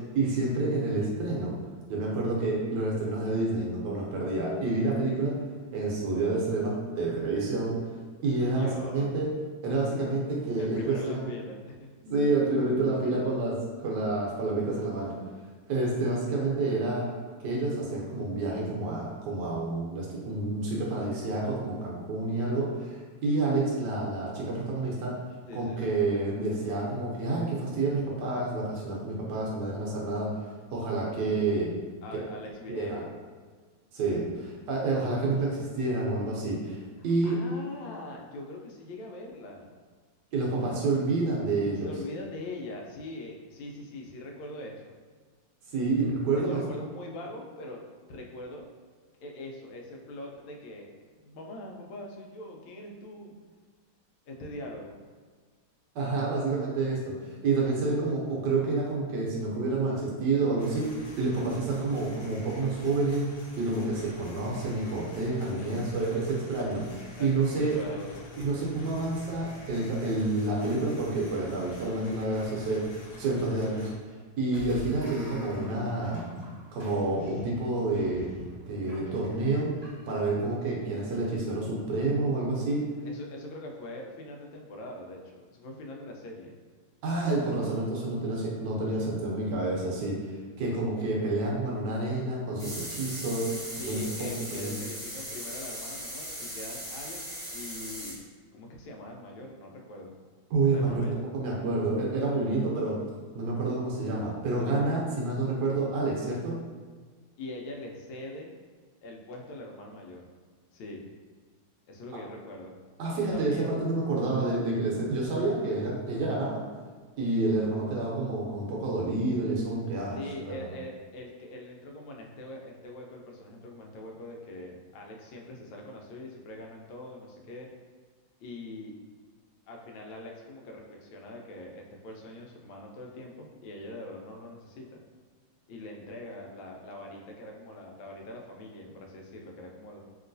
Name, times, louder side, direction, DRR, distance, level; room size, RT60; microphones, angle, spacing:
voice 1, 0.0-1.5 1.9-5.4 5.7-7.8 8.2-9.3 9.6-11.3 12.0-13.6 13.8-15.1 15.7-17.1 17.4-25.1 25.5-30.3 30.7-31.7 32.7-33.0 33.9-37.4 40.3-41.9 45.7-46.6 55.9-63.2 63.6-67.8 68.4-72.9 73.2-73.9 74.4-76.2 76.7-82.8 87.0-94.7 100.5-101.1 101.3-103.0 103.3-106.6 113.0-116.6 117.2-120.2 120.4-120.7, right 2 dB, 70° right, -3 dB, 1.2 m, -29 dB
voice 2, 8.5-9.1 10.6-11.9 25.5-25.9 32.0-33.1 37.2-39.7 41.8-44.9 45.9-46.0 46.4-48.7 49.2-50.9 51.2-53.3 54.3-54.9 67.2-68.5 83.0-86.5 93.8-98.2 98.5-100.1 100.7-101.2 107.4-108.5 109.0-110.3 110.7-111.0 111.9-112.7 113.3-113.7 120.1-127.7 128.4-128.9 129.7-135.0 135.7-140.0, left 1 dB, 85° left, 1 dB, 1.3 m, -42 dB
sound 1, 60.6-73.9, left 1 dB, 70° left, 0.8 m, -47 dB
sound 2, 74.5-80.3, equal, 30° right, 1.1 m, -44 dB
sound 3, 92.6-98.1, equal, 5° left, 0.7 m, -39 dB
2.9 x 2.9 x 2.6 m, 1.5 s
omnidirectional pair, 2.1 m